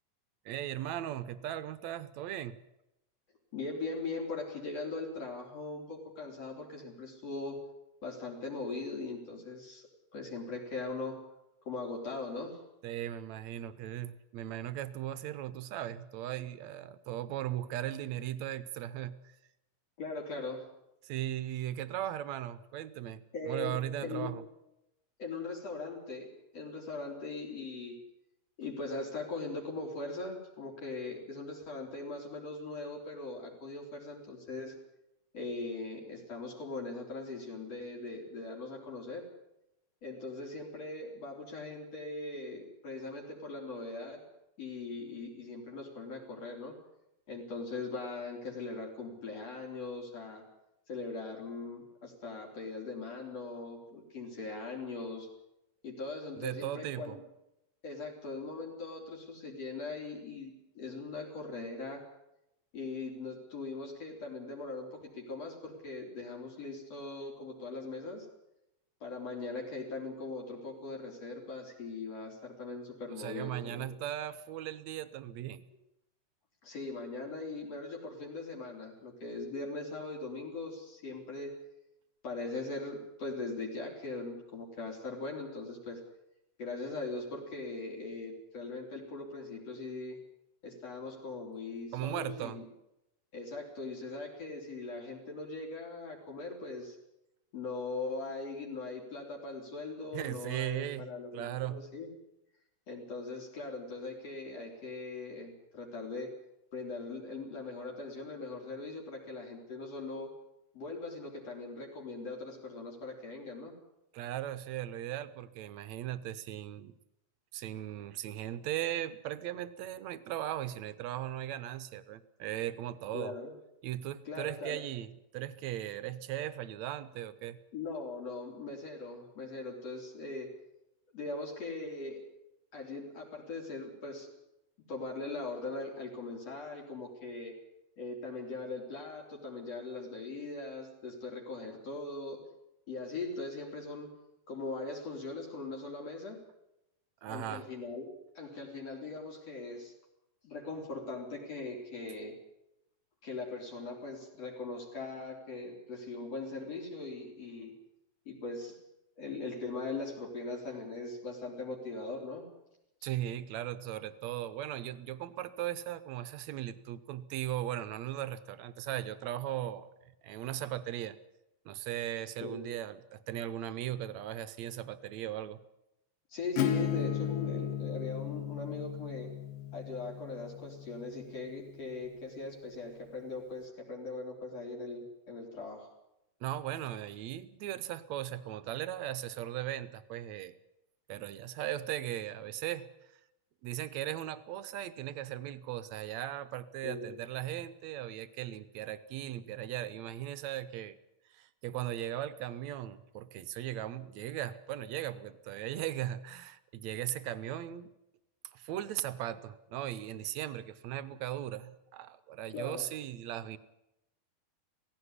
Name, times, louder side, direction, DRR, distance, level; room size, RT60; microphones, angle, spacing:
voice 1, 0.5-2.6 12.8-19.2 21.0-24.4 56.4-57.2 73.2-75.6 91.9-92.6 100.1-101.8 114.1-116.9 117.5-123.4 123.8-127.6 147.2-147.6 163.0-171.2 171.7-175.6 186.4-190.6 191.1-192.9 193.6-201.0 201.3-207.9 208.5-213.6, right 12 dB, 70° right, 14 dB, 2.0 m, -38 dB
voice 2, 3.5-7.6 8.0-11.2 11.7-12.6 20.0-20.7 23.3-24.3 25.2-27.9 28.6-34.8 35.3-39.2 40.0-44.2 44.6-46.8 47.3-50.4 50.9-55.3 55.8-57.2 57.8-62.0 62.7-68.3 69.0-73.9 76.6-81.6 82.2-86.0 86.6-90.2 90.6-92.6 93.3-97.0 97.5-102.1 102.9-106.3 106.7-110.3 110.7-113.7 123.1-123.5 124.2-124.8 127.7-130.5 131.1-132.2 132.7-134.3 134.9-137.6 138.0-142.4 142.9-144.1 144.5-146.4 147.2-148.1 148.3-149.9 150.4-152.3 153.2-157.7 158.3-158.8 159.2-162.5 172.4-172.6 176.3-179.3 179.7-185.9 196.8-197.1 212.5-212.9, left 3 dB, 50° left, 0 dB, 4.7 m, -40 dB
Acoustic guitar / Strum, 176.6-182.1, left 11 dB, 85° left, 2.9 m, -36 dB
17.5 x 16.5 x 9.8 m, 0.87 s
omnidirectional pair, 3.7 m